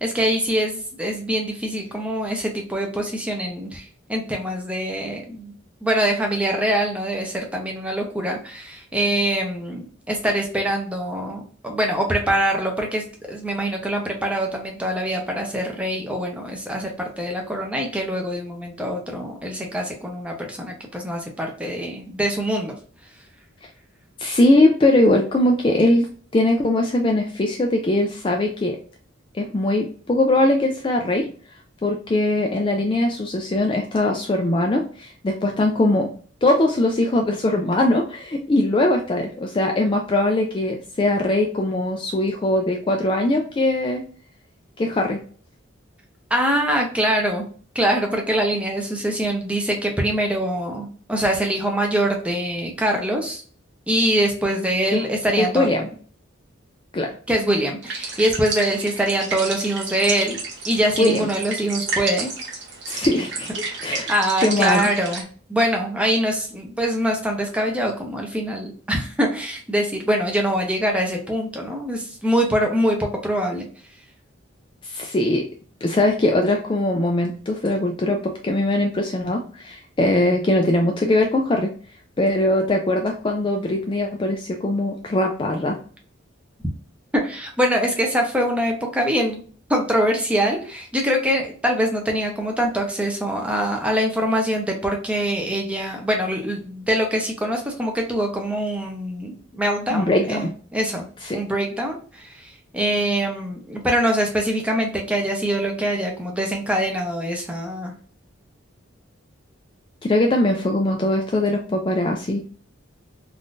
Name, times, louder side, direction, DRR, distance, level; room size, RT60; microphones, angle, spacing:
voice 1, 0.0-5.5 5.8-22.8 46.3-47.5 47.7-53.4 53.9-55.7 57.3-60.4 60.6-62.3 63.7-63.8 64.1-65.2 65.5-73.7 87.1-89.4 89.7-101.1 101.3-107.9, equal, 5° right, 1 dB, 0.6 m, -24 dB
voice 2, 24.2-28.7 29.3-31.2 31.8-36.1 36.4-44.0 44.8-45.2 54.9-55.0 55.4-55.9 56.9-57.1 61.0-61.3 62.9-63.5 63.8-64.1 64.4-64.9 74.8-75.4 75.8-81.7 82.2-85.8 99.9-100.5 101.2-101.4 110.0-112.4, left 1 dB, 25° left, 2 dB, 0.3 m, -21 dB
sound 1, 57.8-65.2, right 4 dB, 60° right, 1.1 m, -30 dB
3.6 x 2.5 x 2.5 m, 0.44 s
head